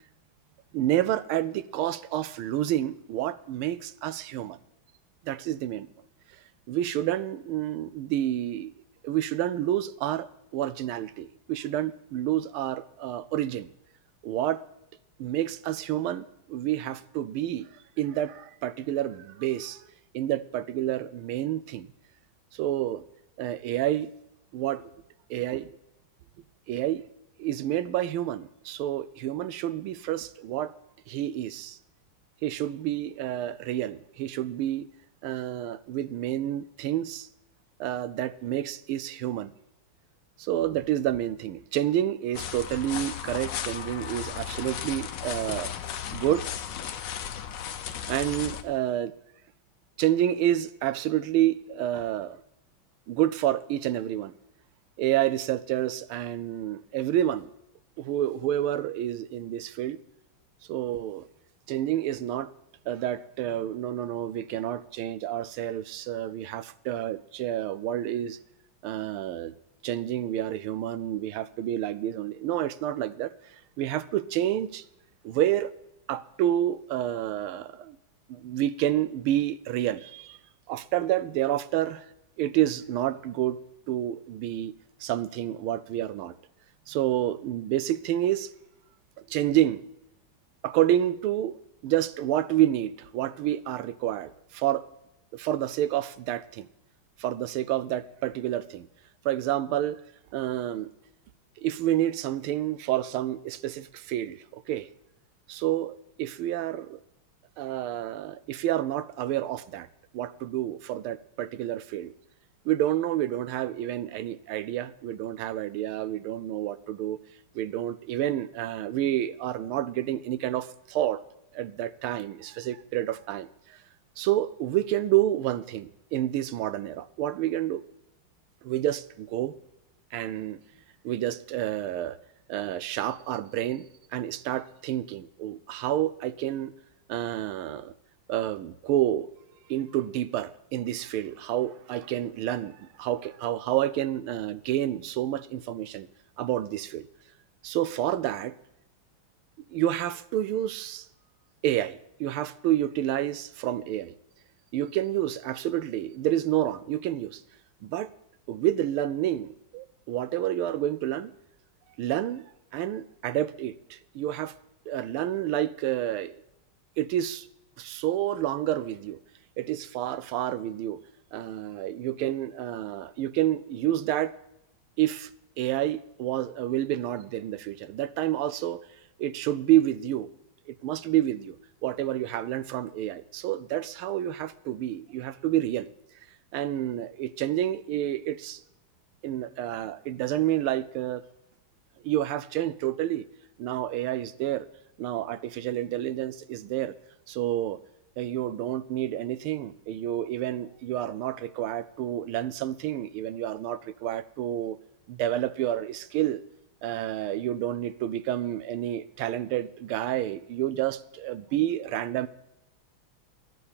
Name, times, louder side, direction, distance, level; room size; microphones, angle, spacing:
voice 1, 0.7-4.6 5.2-5.9 6.7-8.7 9.0-13.7 14.2-14.6 15.2-17.7 18.0-19.9 20.1-21.9 22.5-23.0 23.4-24.1 24.5-24.8 25.3-25.7 26.7-27.0 27.4-30.7 31.1-31.8 32.4-34.9 35.2-37.3 37.8-39.5 40.4-45.7 46.1-46.4 48.1-49.1 50.0-52.4 53.1-54.3 55.0-57.5 58.0-60.0 60.7-61.3 61.7-62.5 62.9-68.4 68.8-69.5 69.8-73.3 73.8-74.8 75.2-75.7 76.1-78.0 78.3-80.4 80.7-82.1 82.4-83.6 83.9-84.7 85.0-86.4 86.9-88.5 89.3-89.8 90.6-91.6 91.8-94.9 95.3-96.7 97.2-98.9 99.2-100.0 100.3-100.9 101.6-104.9 105.5-107.0 107.6-109.9 110.1-112.1 112.6-117.2 117.5-121.2 121.5-123.8 124.2-127.8 128.6-129.5 130.1-130.6 131.0-132.2 132.5-133.9 134.1-136.7 137.1-137.9 138.3-139.3 139.7-146.1 146.4-147.1 147.6-148.5 149.7-151.1 151.6-154.1 154.7-157.4 157.8-158.1 158.5-161.3 162.0-164.5 164.9-166.4 167.0-167.5 167.8-169.2 169.6-171.0 171.3-174.4 175.0-175.3 175.6-178.8 179.2-180.3 180.7-181.6 181.8-185.9 186.5-188.6 189.2-191.2 192.0-193.3 193.6-194.7 195.0-196.9 197.3-197.8 198.2-204.8 205.1-206.4 206.8-212.3, right 13 dB, 90° right, 1.5 m, -29 dB
sound 1, 42.3-48.6, left 9 dB, 65° left, 1.3 m, -35 dB
12.0 x 8.5 x 6.7 m
omnidirectional pair, 2.3 m